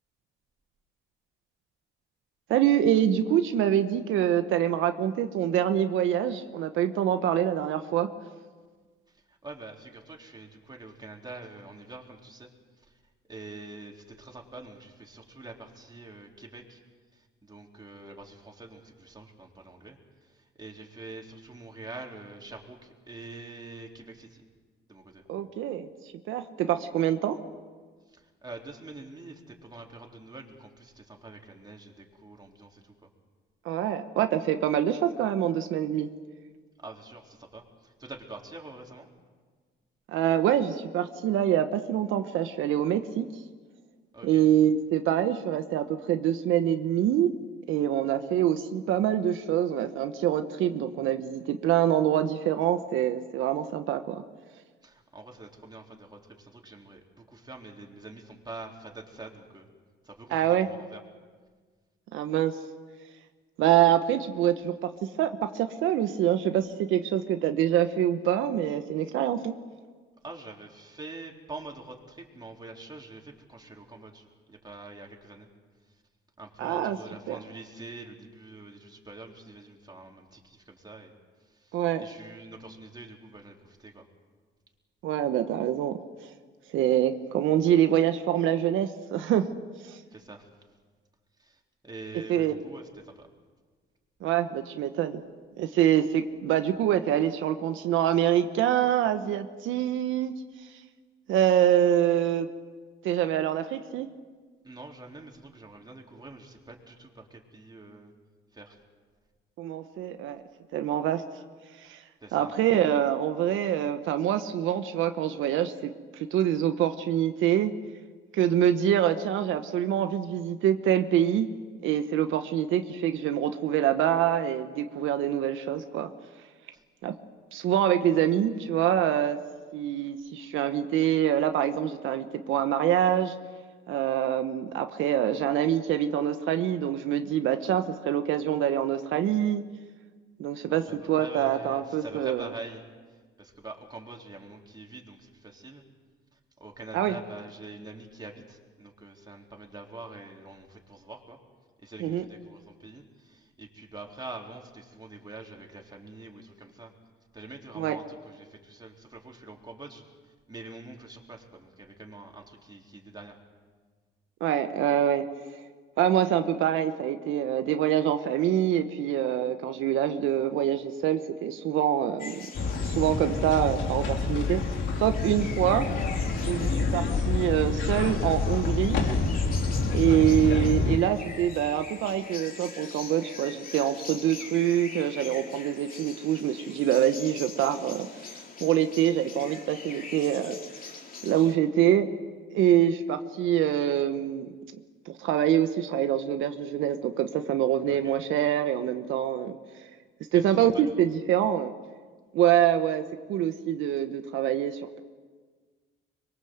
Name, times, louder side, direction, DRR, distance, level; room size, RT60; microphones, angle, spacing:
voice 1, 2.5-8.1 25.3-25.9 26.3-27.4 33.6-36.1 40.1-43.3 44.2-47.3 47.7-54.2 60.3-60.7 62.1-62.6 63.6-69.5 76.6-77.0 77.3-77.4 81.7-82.0 85.0-86.3 86.7-89.5 89.8-90.0 92.3-92.6 94.2-95.2 95.6-100.3 101.3-102.5 103.0-104.1 109.6-110.4 110.7-111.2 111.8-112.0 112.3-117.7 118.3-121.5 121.8-126.1 127.0-127.2 127.5-129.4 129.7-133.4 133.9-139.6 140.4-142.5 146.9-147.2 152.0-152.2 157.8-158.0 164.4-165.3 166.0-172.4 172.8-174.6 175.0-175.9 176.4-179.1 179.9-190.6 191.2-192.1 192.5-194.5 195.1-199.6 200.3-201.7 202.3-203.0 203.3-205.0, right 11 dB, 90° right, 8 dB, 1.1 m, -25 dB
voice 2, 9.1-12.5 12.8-13.0 13.3-16.8 17.1-24.4 24.9-25.2 28.1-32.9 36.8-39.1 44.1-44.5 54.8-59.7 60.0-61.0 70.2-75.5 76.4-81.1 81.4-84.0 90.1-90.5 91.4-93.3 104.6-108.1 108.5-108.8 112.2-112.5 126.7-126.8 140.7-145.8 146.3-151.4 151.8-156.9 157.3-163.4 197.9-198.2 200.3-201.0, right 2 dB, 20° right, 1 dB, 3.9 m, -45 dB
sound 1, 172.2-191.5, left 4 dB, 45° left, 3.0 m, -44 dB
sound 2, 172.5-181.0, left 3 dB, 70° left, 2.5 m, -27 dB
25.0 x 23.0 x 7.9 m, 1.5 s
cardioid pair, 90°, 20 cm